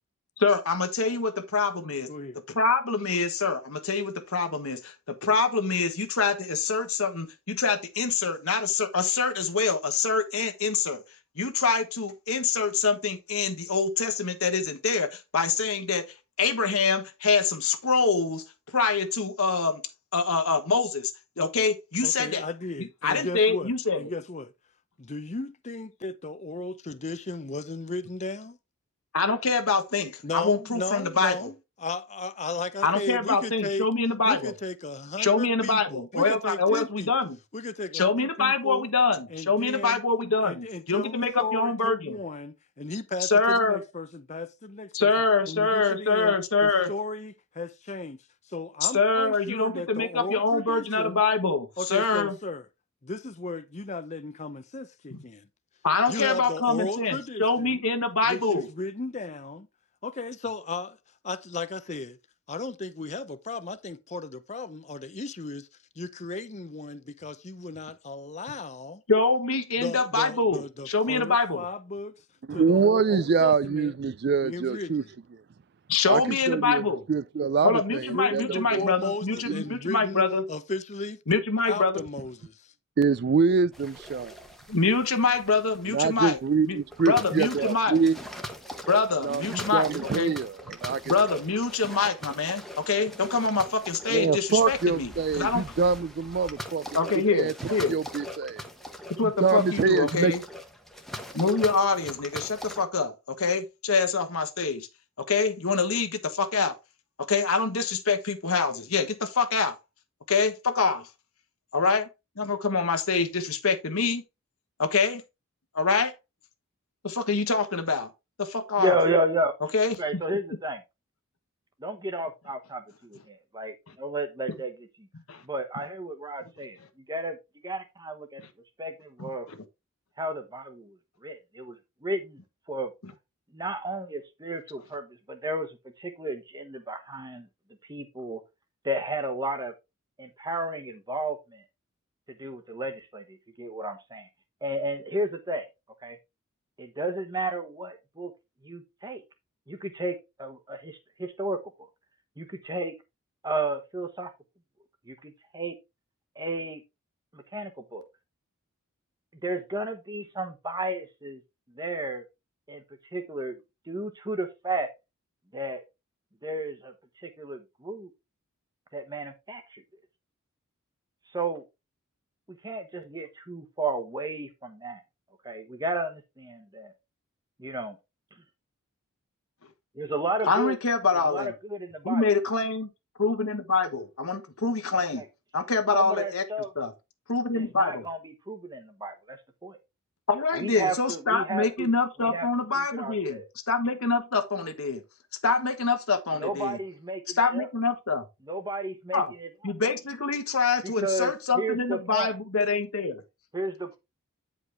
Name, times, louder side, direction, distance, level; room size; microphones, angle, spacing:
voice 1, 0.4-2.1 2.5-4.9 5.2-11.0 11.4-16.0 16.4-19.8 20.1-22.4 23.0-24.1 29.1-31.5 32.8-34.5 35.2-37.4 37.9-42.2 43.2-43.8 44.9-46.9 48.8-52.4 55.1-55.2 55.8-58.7 69.1-71.6 75.9-77.0 77.6-80.4 81.3-82.0 84.7-86.8 87.1-88.0 88.9-90.3 91.0-95.1 95.4-95.6 96.9-98.0 99.2-100.4 101.3-104.9 105.2-106.7 107.3-109.8 110.3-111.1 111.7-112.1 112.4-114.2 114.8-115.2 115.7-116.1 117.0-118.1 118.4-118.9 119.7-120.4 125.3-125.4 128.4-128.5 129.2-129.6 180.4-181.5 182.0-182.9 183.2-185.2 185.5-186.5 186.7-186.9 187.3-188.0 190.3-193.4 193.7-195.0 195.4-196.8 197.3-198.2 199.1-199.3 199.6-203.2, left 4 dB, 85° left, 1.3 m, -25 dB
voice 2, 2.1-2.4 21.4-21.5 22.0-23.7 24.0-24.5 25.0-28.6 30.2-33.9 34.2-37.1 37.5-38.9 39.3-40.0 40.4-45.1 45.5-46.3 46.6-48.2 48.5-51.2 51.8-52.7 53.0-55.5 56.1-57.8 58.3-59.7 60.0-61.0 61.2-62.2 62.5-65.7 66.0-69.0 69.8-72.2 72.5-73.9 74.4-75.1 76.3-76.4 78.1-80.2 80.5-81.2 81.7-82.7, left 3 dB, 30° left, 0.6 m, -35 dB
voice 3, 72.5-75.0 76.1-76.8 77.1-78.9 79.5-79.6 83.0-84.3 85.9-88.2 89.2-91.0 94.1-96.9 97.3-98.6 99.4-100.3, right 5 dB, 45° right, 0.3 m, -25 dB
sound 1, 83.7-102.8, left 1 dB, ahead, 0.9 m, -42 dB
voice 4, 118.8-119.5 120.0-120.8 121.8-124.7 125.4-126.8 127.1-127.4 127.6-128.4 128.8-129.5 130.2-131.0 131.2-131.8 132.0-132.4 132.7-132.9 133.5-137.5 137.9-138.4 138.8-139.7 140.2-141.6 142.3-144.3 144.6-145.7 146.0-146.2 146.8-148.3 148.6-149.2 149.7-151.6 152.4-152.9 153.4-154.3 155.1-155.7 156.4-156.8 157.3-158.0 159.4-161.4 161.7-162.2 162.7-162.8 163.1-163.6 163.9-164.9 165.5-165.8 166.4-168.1 168.9-169.8 171.3-171.6 172.6-175.0 175.4-176.9 177.6-178.0 179.9-180.7 181.2-182.2 185.1-185.3 185.9-186.7 187.5-189.4 189.6-189.8 190.6-191.9 192.2-192.5 192.8-193.5 196.4-197.7 198.5-199.7 201.0-202.3 203.5-204.0, right 1 dB, 20° right, 1.1 m, -32 dB
9.7 x 5.0 x 3.4 m
head